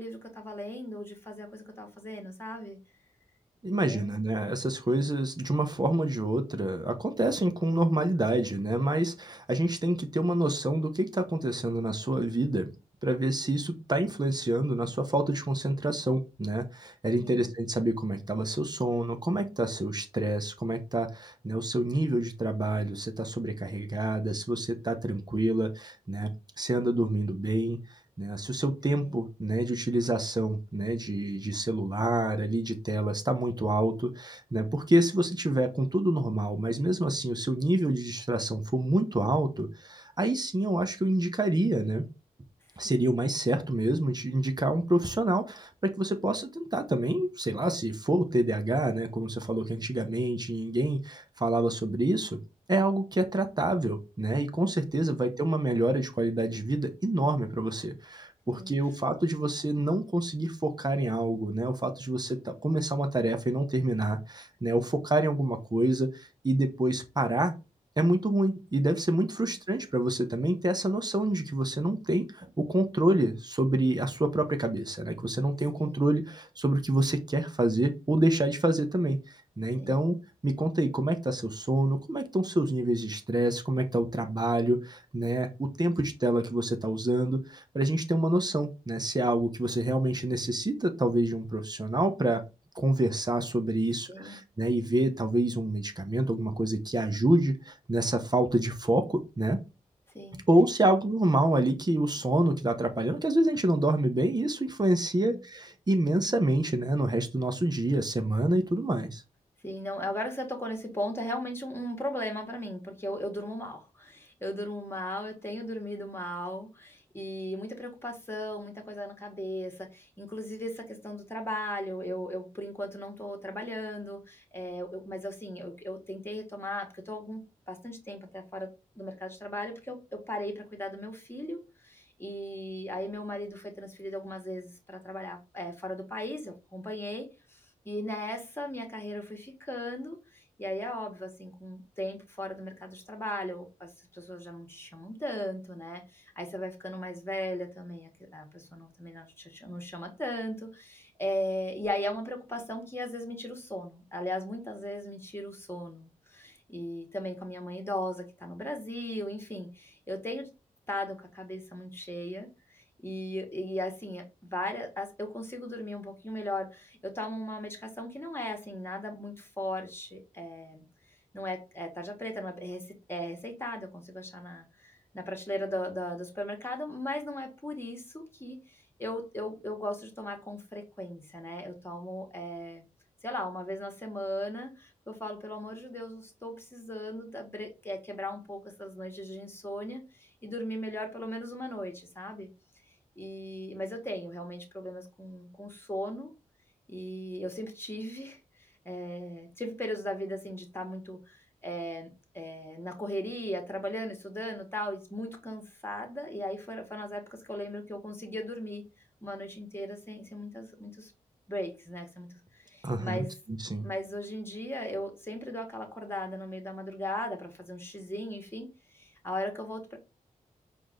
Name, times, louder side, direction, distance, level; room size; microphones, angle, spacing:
voice 1, 0.0-2.8 3.8-4.1 17.2-17.5 29.0-29.2 42.8-43.0 55.1-55.3 58.5-58.7 69.4-69.5 75.8-76.0 79.8-80.1 94.1-94.4 100.1-100.4 100.8-100.9 105.1-105.4 109.6-160.5 160.9-170.8 171.3-182.8 183.2-192.5 193.2-196.3 196.9-208.9 209.2-211.1 211.5-212.3 212.5-213.3 213.8-220.0, left 1 dB, 15° left, 1.7 m, -37 dB
voice 2, 3.6-12.7 13.0-26.3 26.6-27.8 28.2-42.1 42.8-52.4 52.7-67.5 68.0-80.2 80.4-92.4 92.7-99.6 100.5-109.2 212.8-213.3 213.7-213.9, right 1 dB, 30° right, 0.9 m, -27 dB
4.6 x 2.7 x 3.7 m
cardioid pair, 45°, 14 cm